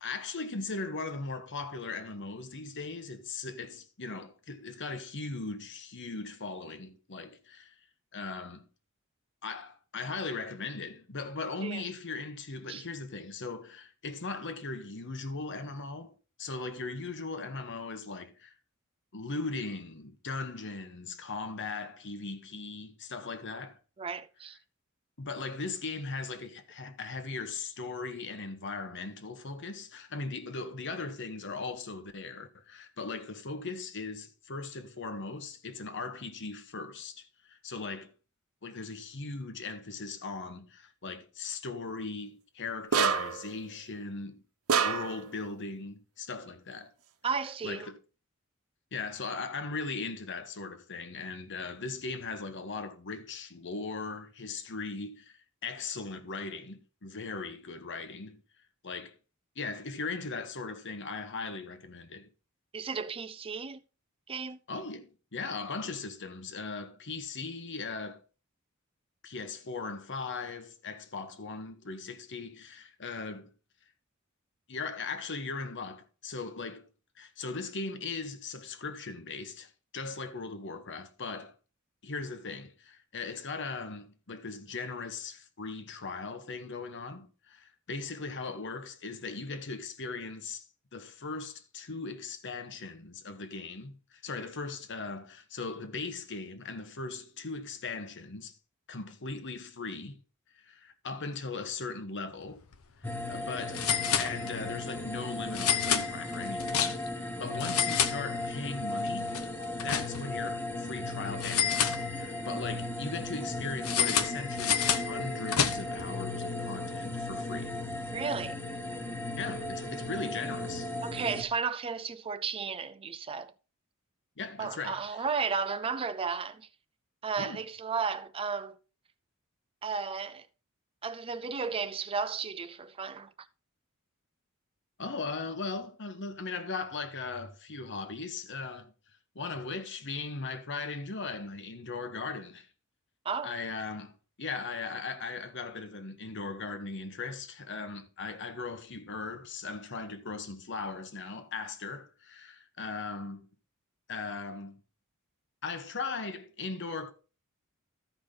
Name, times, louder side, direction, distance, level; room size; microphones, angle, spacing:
voice 1, 0.0-7.7 8.1-8.7 9.4-16.1 16.4-18.5 19.1-23.8 25.2-38.1 38.6-44.4 44.7-46.9 47.6-48.0 48.9-58.4 58.8-59.2 59.6-62.3 64.7-68.2 69.2-73.5 74.7-76.9 77.2-81.5 82.0-90.7 90.9-98.5 98.9-100.2 100.6-102.6 103.0-103.9 104.2-109.3 109.8-117.7 119.4-120.9 124.4-125.0 127.4-127.6 135.0-138.9 139.3-142.7 143.4-144.1 144.4-153.5 154.1-154.8 155.6-157.1, left 4 dB, 60° left, 1.1 m, -38 dB
voice 2, 24.0-24.6 47.2-47.9 62.7-63.8 64.3-64.6 118.1-118.6 121.0-123.5 124.6-126.7 127.2-128.8 129.8-130.5 131.0-133.3 143.3-143.5, right 5 dB, 25° right, 0.4 m, -34 dB
Hit - Metalic Bin, 42.9-43.5 44.7-45.3, right 6 dB, 90° right, 1.0 m, -26 dB
Cash Register Sale Sound old shop.stereo, 102.6-102.8 103.0-103.1 103.7-104.8 105.5-107.2 107.5-108.7 109.1-110.4 111.4-112.5 113.8-116.1, left 8 dB, 90° left, 0.9 m, -30 dB
sound 1, 103.0-121.4, left 2 dB, 10° left, 1.2 m, -36 dB
14.0 x 5.2 x 3.8 m
head